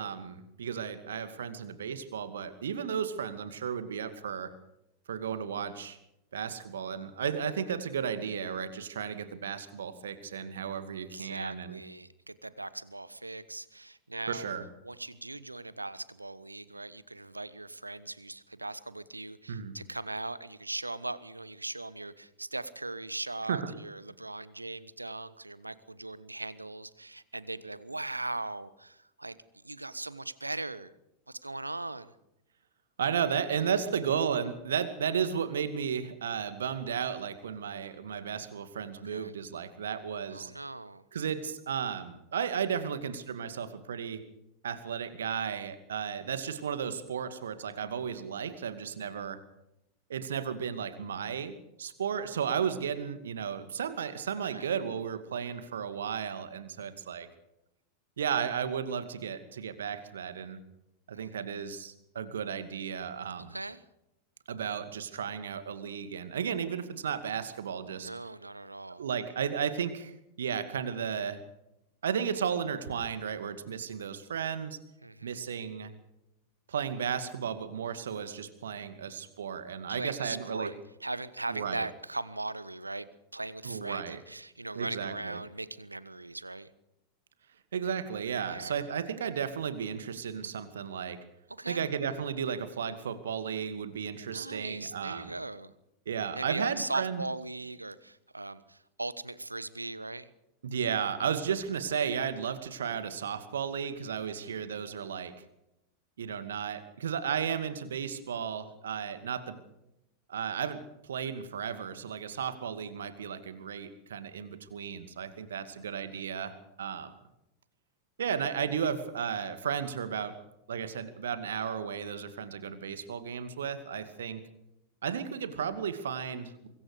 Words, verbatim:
um, because I, I have friends into baseball, but even those friends I'm sure would be up for for going to watch basketball. And I, I think that's a good idea, right? Just trying to get the basketball fix in however you can, and Exactly. Get that basketball fix. for Now, sure. once you do join a basketball league, right, you can invite your friends who used to play basketball with you to Mhm. come out and you can show them up. You know, you can show them your Steph Curry shots, your LeBron James dunks, or your Michael Jordan handles, and they'd be like, wow, like you got so much better. What's going on? I know that, and that's the goal, and that that is what made me uh, bummed out. Like when my my basketball friends moved, is like that Oh was no. because it's um I, I definitely consider myself a pretty athletic guy. Uh, that's just one of those sports where it's like I've always liked. I've just never it's never been like my sport. So I was getting you know semi semi good while we were playing for a while, and so it's like yeah, I, I would love to get to get back to that, and I think that is a good idea. Um, Okay. about just trying out a league, and again, even if it's not basketball, just No, not at all. like I, I think, yeah, kind of the. I think it's all intertwined, right? Where it's missing those friends, hmm missing playing basketball, but more so as just playing a sport. And I guess Playing I a hadn't really. sport, having having Right, that camaraderie, right? Playing with friends, right, you know, running exactly. around, making memories, right? Exactly, yeah. So I, I think I'd definitely be interested in something like I think I Okay. could definitely do like a flag football league would be interesting. Nice. There you Um, go. yeah, I've Maybe like a had friends. softball league or um, ultimate frisbee, right? Yeah, I was just gonna say, yeah, I'd love to try out a softball league because I always hear those are like, you know, not because I am into baseball. Uh, not the uh, I haven't played in forever, so like a softball league might be like a great kind of in between. So I think that's a good idea. Um, yeah, and I, I do have uh, friends who are about, like I said, about an hour away. Those are friends I go to baseball games with. I think, I think we could probably find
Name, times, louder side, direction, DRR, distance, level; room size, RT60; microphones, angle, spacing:
voice 1, 0.0-4.5 5.1-6.0 6.3-11.8 14.3-14.7 19.5-19.8 23.5-23.7 33.0-40.5 41.1-44.2 44.6-49.4 50.1-57.3 58.2-60.6 61.1-63.6 64.5-68.1 69.0-70.1 70.4-71.4 72.0-74.8 75.2-75.9 76.7-80.7 81.5-81.9 83.6-84.2 84.8-85.4 87.7-91.2 91.6-95.3 96.1-97.2 100.6-105.4 106.2-109.6 110.3-117.1 118.2-120.4 120.7-124.4 125.0-126.7, right 7 dB, 65° right, 11 dB, 2.4 m, -34 dB
voice 2, 11.0-14.5 14.8-29.4 29.6-30.9 31.4-32.1 39.0-39.3 40.3-41.0 54.5-54.6 61.1-61.4 63.5-63.8 67.9-69.0 75.0-75.4 79.9-80.7 81.0-86.7 88.5-88.9 91.6-91.9 94.3-95.7 96.3-100.3 104.3-104.6, right 2 dB, 85° right, 17 dB, 1.2 m, -39 dB
24.5 x 22.0 x 5.0 m, 0.84 s
figure-of-eight pair, 90°, 0 cm